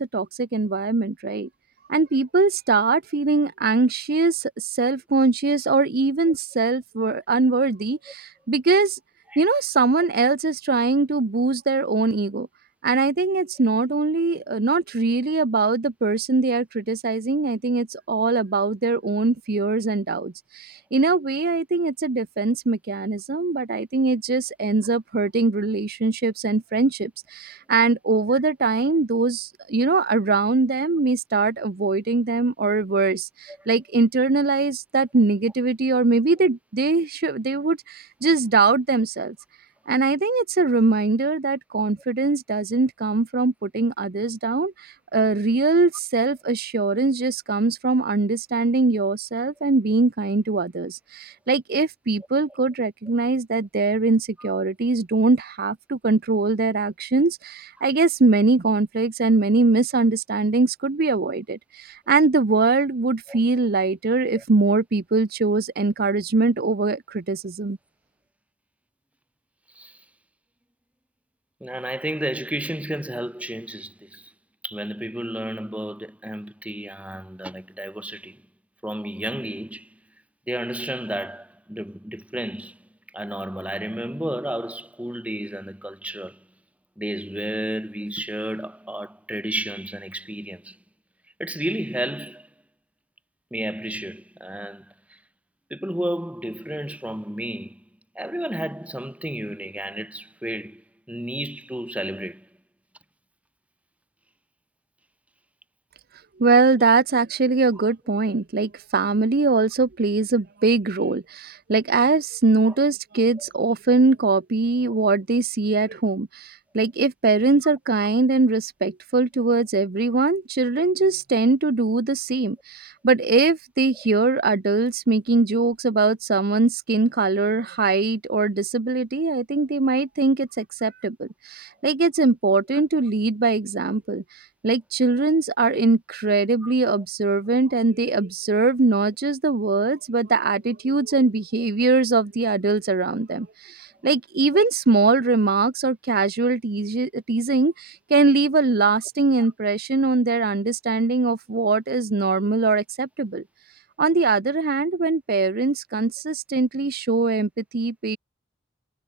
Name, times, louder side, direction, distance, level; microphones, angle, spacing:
voice 1, 0.0-1.5 1.9-9.0 9.4-12.5 12.8-39.4 39.9-67.8 106.4-153.4 154.0-158.2, right 3 dB, 55° right, 0.8 m, -22 dB
voice 2, 71.6-74.3 74.6-78.4 78.8-80.0 80.5-82.9 83.1-86.5 87.0-90.8 91.4-92.5 93.5-94.9 95.7-97.8 98.1-102.5 112.7-112.8 114.9-115.0 136.6-136.7 144.5-144.6, right 1 dB, 5° right, 2.6 m, -32 dB
head